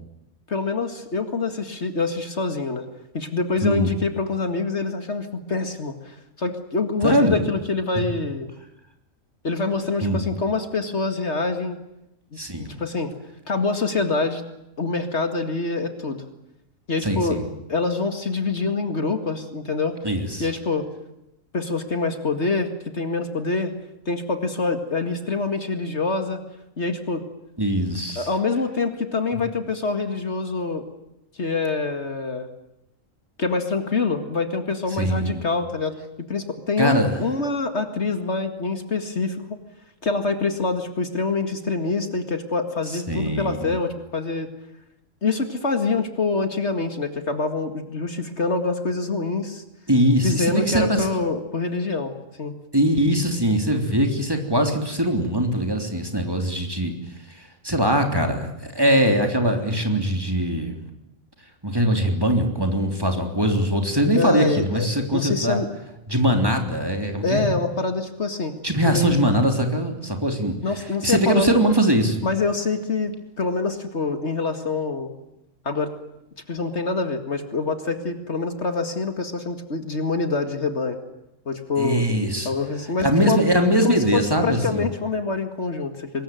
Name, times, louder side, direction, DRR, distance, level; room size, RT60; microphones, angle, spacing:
voice 1, 0.5-2.9 3.1-8.5 9.4-11.8 12.3-13.1 13.5-14.4 14.8-16.2 16.9-17.4 17.7-20.0 20.4-20.8 21.5-23.7 24.1-26.4 26.8-27.2 28.2-30.8 31.4-32.5 33.4-35.9 36.3-39.4 40.0-44.5 45.2-49.6 50.2-52.1 52.4-52.5 64.1-64.9 65.1-65.7 67.2-68.5 68.9-69.1 70.6-71.6 72.2-75.1 75.6-75.9 76.5-81.0 81.5-82.0 82.4-83.4 83.8-86.2, left 3 dB, 55° left, 7 dB, 2.3 m, -25 dB
voice 2, 7.0-7.4 10.0-10.3 12.4-12.7 17.0-17.4 20.0-20.5 27.6-28.3 34.9-35.4 36.8-37.1 43.1-43.8 49.9-51.1 52.7-56.9 57.4-60.9 61.6-65.6 66.1-67.5 68.6-70.6 71.0-72.2 81.8-82.5 83.0-84.8, equal, 15° right, 4 dB, 3.3 m, -21 dB
24.5 x 21.5 x 9.2 m, 0.88 s
omnidirectional pair, 1.4 m